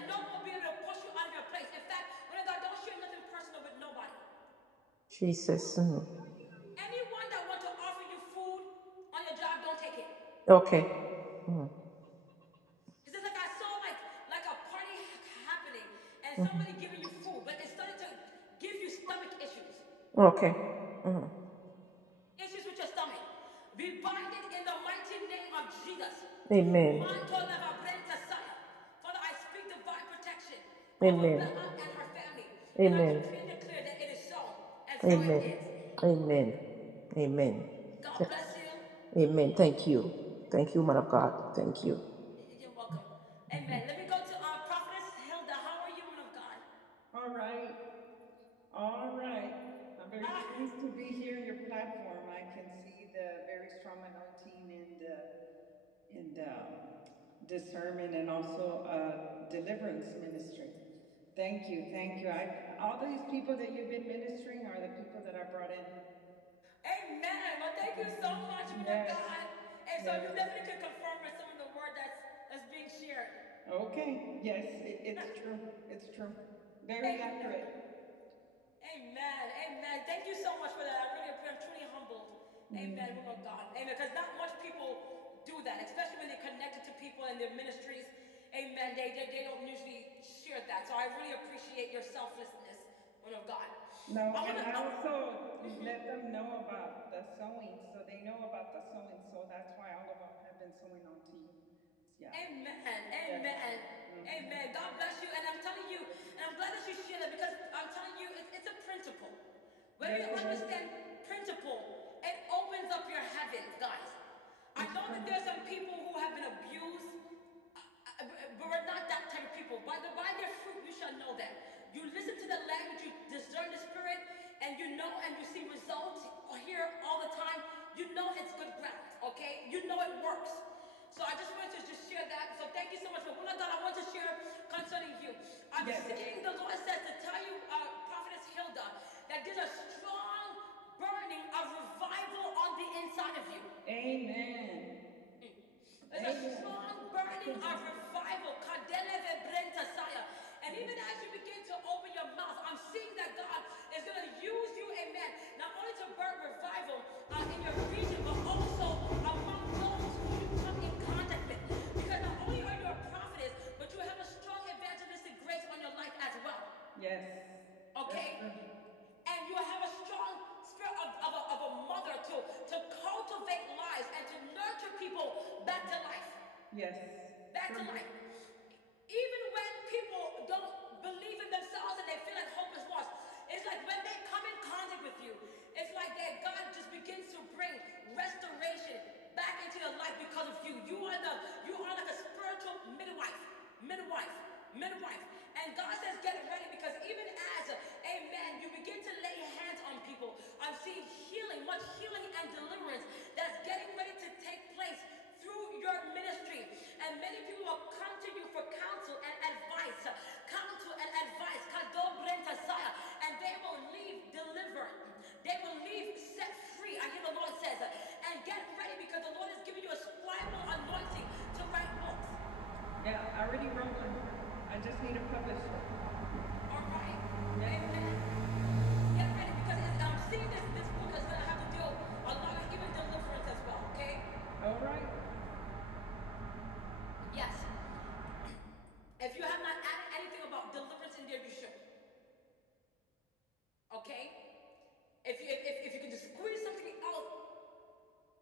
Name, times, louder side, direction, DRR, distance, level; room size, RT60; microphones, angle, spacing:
voice 1, 0.0-4.2 6.8-8.7 9.1-10.1 13.1-18.2 18.5-19.8 22.4-26.2 26.9-28.6 29.0-30.6 31.0-34.6 34.9-35.9 38.0-38.8 42.4-43.1 43.5-46.6 50.2-50.6 66.6-69.5 69.9-72.1 72.5-73.3 75.2-75.3 77.0-77.5 78.8-82.3 82.7-85.0 85.5-92.8 93.2-94.8 95.6-95.9 102.3-103.8 104.2-109.3 110.0-110.9 111.2-111.9 112.2-114.1 114.7-117.1 117.7-140.6 141.0-143.6 145.4-145.5 145.8-166.7 167.9-168.4 169.3-170.4 170.6-176.3 177.5-178.0 178.3-178.5 179.1-189.0 189.4-193.5 193.8-194.4 194.7-222.3 226.7-227.2 227.7-228.2 229.1-234.2 237.2-237.6 237.9-238.1 238.4-238.6 239.2-241.7 243.9-244.3 245.2-247.3, left 4 dB, 70° left, 1 dB, 3.0 m, -42 dB
voice 2, 5.1-6.3 6.6-6.8 10.5-10.9 11.5-11.7 16.4-16.6 20.1-20.5 21.0-21.3 26.5-27.0 31.0-31.5 32.8-33.2 35.0-35.4 36.0-36.5 37.2-37.7 39.1-40.1 40.5-42.0 42.9-43.0 43.5-43.8, right 3 dB, 15° right, 6 dB, 0.7 m, -28 dB
voice 3, 47.1-47.8 48.7-49.6 50.0-55.3 56.1-56.9 57.4-60.8 61.4-65.9 67.9-68.4 68.7-69.2 70.0-70.3 73.7-75.6 75.9-76.3 76.8-77.7 82.7-83.1 94.1-101.5 102.2-102.4 103.3-103.4 104.1-104.5 106.0-106.1 110.0-110.6 114.8-115.3 135.8-136.0 143.9-144.9 146.0-146.7 147.5-147.8 150.7-150.9 167.0-167.3 168.1-168.6 176.7-177.0 177.7-177.9 223.0-224.2 224.7-225.9 227.5-227.7 234.6-235.1, right 5 dB, 80° right, 0 dB, 2.9 m, -42 dB
sound 1, 157.3-163.8 164.3-164.4, left 1 dB, 20° left, 3.0 m, -39 dB
sound 2, 220.4-238.5, right 3 dB, 30° right, 2.0 m, -40 dB
28.5 x 17.0 x 5.8 m, 2.6 s
cardioid pair, 110°, 17 cm